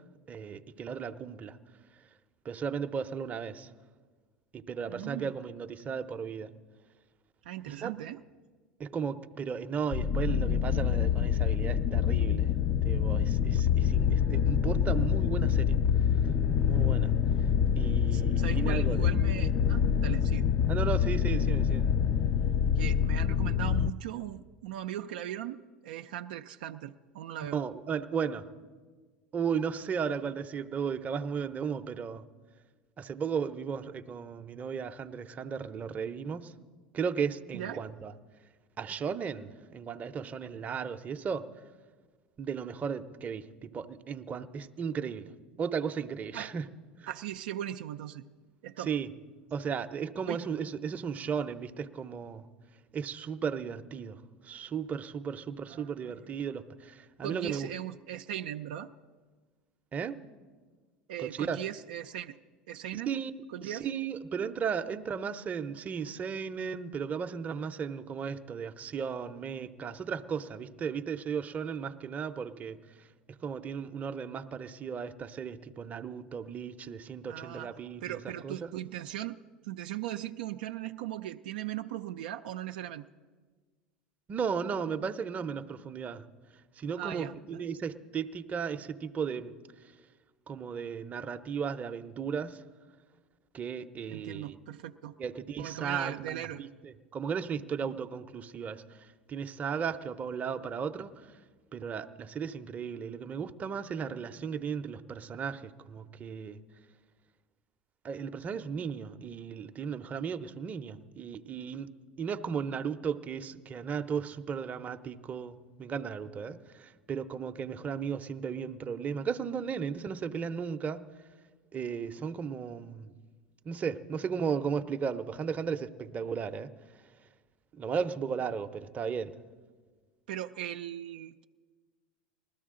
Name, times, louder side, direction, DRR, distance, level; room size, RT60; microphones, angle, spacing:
voice 1, 0.3-1.6 2.4-3.7 4.5-6.5 7.7-7.9 8.8-12.5 12.8-15.8 16.6-17.1 17.8-19.1 20.7-21.9 27.5-28.5 29.3-32.3 33.0-36.5 36.9-38.1 38.8-41.5 42.4-45.3 45.6-46.7 48.9-49.1 49.5-52.4 52.9-57.7 59.9-60.2 61.2-61.6 62.9-72.8 73.3-78.7 84.3-86.3 86.8-89.6 90.5-92.6 93.5-94.6 95.2-99.0 99.3-101.1 101.7-106.6 108.0-111.9 112.2-121.0 121.7-123.1 123.6-126.7 127.7-129.4, right 6 dB, 30° right, 8 dB, 0.7 m, -35 dB
voice 2, 4.9-5.3 7.4-8.2 18.1-20.5 22.8-27.6 37.5-37.8 46.3-46.5 47.1-48.2 48.6-48.9 50.3-50.4 55.7-56.2 57.2-58.9 61.1-62.4 62.7-63.2 63.5-63.9 77.3-83.1 87.0-87.6 94.1-95.2 95.6-96.6 130.3-131.4, right 12 dB, 75° right, 6 dB, 0.4 m, -39 dB
sound 1, 9.9-23.9, left 8 dB, 40° left, 0.4 m, -26 dB
20.0 x 13.5 x 3.7 m, 1.4 s
hypercardioid pair, 85°, 5 cm